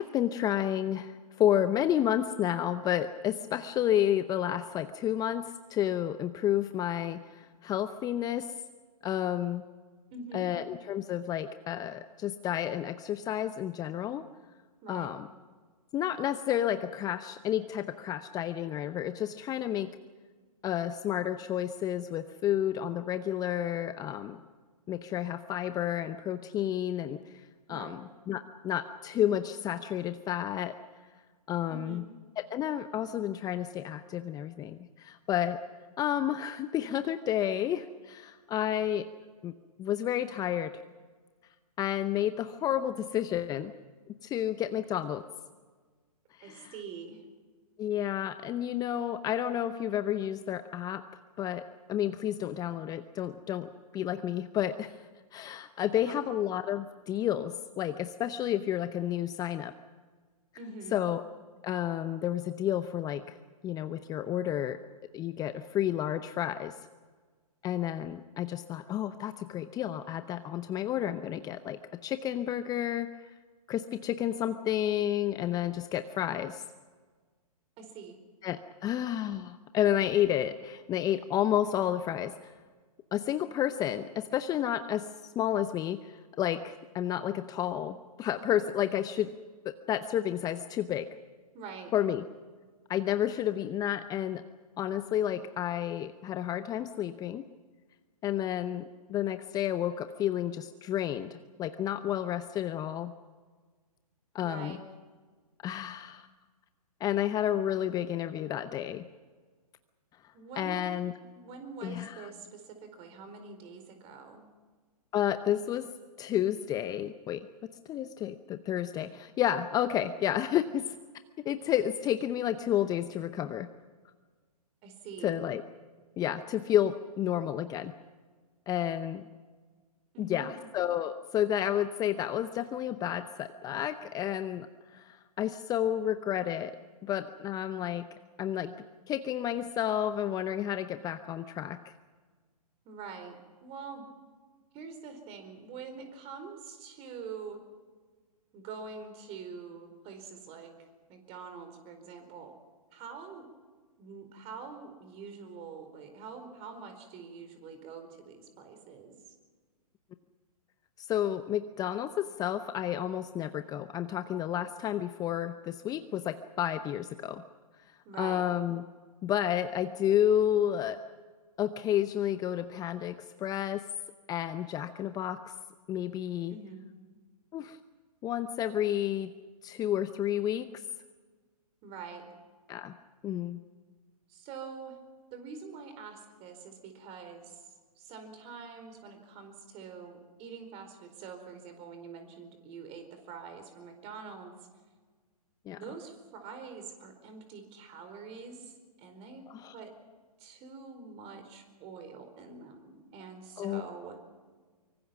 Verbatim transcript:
I've been trying for many months now, but especially the last like two months to improve my healthiness um, uh, Mhm. in terms of like uh, just diet and exercise in general. Right. Um, it's not necessarily like a crash, any type of crash dieting or whatever. It's just trying to make uh, smarter choices with food on the regular. Um, make sure I have fiber and protein and Right. um, not not too much saturated fat. Um, Mhm. and, and I've also been trying to stay active and everything. But um, the other day, I m- was very tired and made the horrible decision to get McDonald's. I see. Yeah, and, you know, I don't know if you've ever used their app, but I mean, please don't download it. Don't don't be like me, but, uh, they have a lot of deals, like, especially if you're, like, a new sign up. Mhm. So, um, there was a deal for, like, you know, with your order, you get a free large fries, and then I just thought, "Oh, that's a great deal. I'll add that onto my order. I'm gonna get, like, a chicken burger, crispy chicken something, and then just get fries." I see. Eh and then I ate it, and I ate almost all the fries. A single person, especially not as small as me, like, I'm not like a tall pe person, like, I should th that serving size is too big Right. for me. I never should have eaten that, and honestly, like, I had a hard time sleeping, and then the next day I woke up feeling just drained, like, not well rested at all. Um, Right. and I had a really big interview that day, When and when yeah. was this specifically? How many days ago? Uh, this was Tuesday. Wait, what's today's date? The Thursday. Yeah, okay, yeah. It's it ta it's taken me, like, two whole days to recover, I to, see. like yeah, to feel normal again, and yeah, Mhm. so so that I would say that was definitely a bad setback, and I so regret it, but now I'm, like I'm, like, kicking myself and wondering how to get back on track. Right. Well, here's the thing. When it comes to going to places like McDonald's, for example, how m- how usual like how how much do you usually go to these places? So McDonald's itself, I almost never go. I'm talking the last time before this week was like five years ago. Right. Um, but I do, uh, occasionally go to Panda Express and Jack in a Box maybe Mhm. once every two or three weeks. Right. Yeah. Mhm. So the reason why I ask this is because sometimes when it comes to eating fast food, so for example, when you mentioned you ate the fries from McDonald's, Yeah. those fries are empty calories and they Oh, put too much oil in them. And oh, so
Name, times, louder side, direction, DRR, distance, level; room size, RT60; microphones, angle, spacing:
voice 1, 0.0-8.5 9.0-9.7 10.3-14.2 14.9-15.3 15.9-19.9 20.6-24.4 24.9-30.7 31.5-32.0 32.4-35.6 36.0-39.1 39.4-39.5 39.8-40.7 41.8-43.7 44.2-45.2 46.4-46.7 47.8-51.0 51.4-51.6 51.9-55.0 55.3-59.7 60.9-61.2 61.6-63.4 63.6-64.8 65.1-66.7 67.6-73.1 73.7-76.6 78.4-82.5 83.1-85.1 85.4-89.3 89.6-91.1 91.9-92.2 92.9-94.4 94.8-97.4 98.2-103.1 104.3-104.8 105.6-106.3 107.0-109.0 110.6-111.1 111.8-112.3 115.1-115.9 116.2-117.5 117.9-120.9 121.4-123.7 125.2-125.6 126.2-127.9 128.7-129.2 130.2-134.7 134.9-136.7 137.0-138.1 138.4-138.7 139.1-141.8 161.0-167.4 168.2-168.8 169.2-171.0 171.6-173.9 174.3-175.5 175.9-176.5 177.5-177.8 178.2-179.3 179.6-180.7 182.7-182.9 183.2-183.6 195.7-195.8 199.5-199.7 203.6-203.8, left 11 dB, 20° left, 11 dB, 0.7 m, -31 dB
voice 2, 10.1-10.5 14.8-15.1 27.7-28.0 31.7-32.0 46.4-47.2 56.0-56.2 60.5-61.0 77.8-78.2 91.5-91.9 104.4-104.8 110.3-110.9 111.3-114.4 124.8-125.4 130.1-130.5 142.8-144.0 144.7-147.6 148.5-150.7 151.1-152.5 152.9-153.5 154.0-159.2 168.0-168.5 176.5-176.9 181.8-182.2 184.3-185.0 185.3-187.6 188.0-194.5 195.8-199.4 199.7-199.9 200.4-204.2, right 5 dB, 30° right, 7 dB, 4.7 m, -45 dB
24.5 x 24.5 x 6.0 m, 1.4 s
figure-of-eight pair, 125°, 20 cm